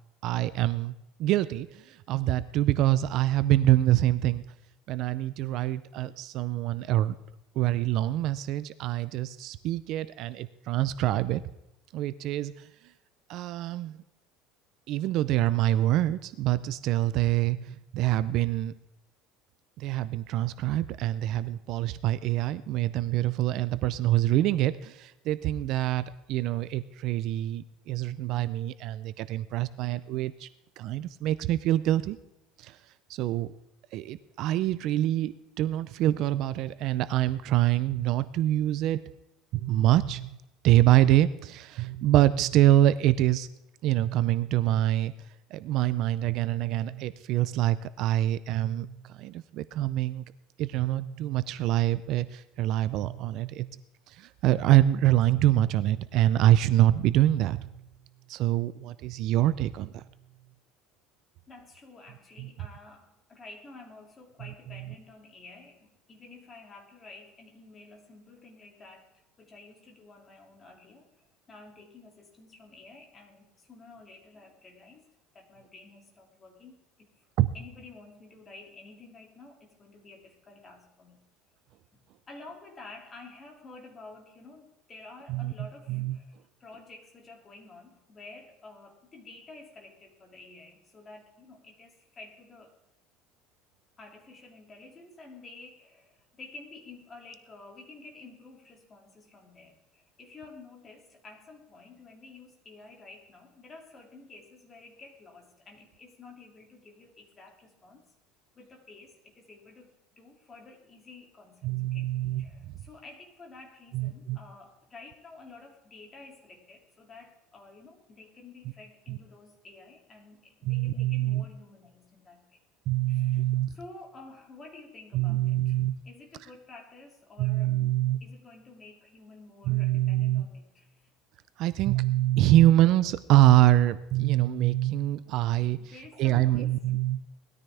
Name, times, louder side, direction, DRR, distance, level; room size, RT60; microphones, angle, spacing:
voice 1, 0.2-4.4 4.9-7.1 7.6-11.4 11.9-12.7 13.3-14.0 14.9-18.7 19.8-30.5 30.8-32.2 32.6-32.8 33.1-33.6 33.9-39.0 39.5-40.3 40.6-43.5 43.8-45.1 45.5-50.2 50.6-53.8 54.1-57.8 58.3-60.0 62.4-62.5 77.4-77.5 85.3-85.5 85.9-86.2 111.6-112.7 113.9-114.4 119.1-119.2 120.6-121.4 122.9-123.7 125.1-126.0 127.4-128.2 129.7-130.5 131.6-137.2, right 14 dB, 50° right, 15 dB, 0.5 m, -25 dB
voice 2, 61.5-69.1 69.4-75.0 75.3-77.3 77.5-81.2 81.9-92.7 94.0-108.0 108.5-109.9 110.2-112.1 112.3-122.6 123.1-123.4 123.7-127.8 128.2-130.9 135.8-136.7, left 3 dB, 20° left, 1 dB, 2.6 m, -50 dB
19.5 x 13.5 x 3.4 m, 0.92 s
cardioid pair, 160°, 0 cm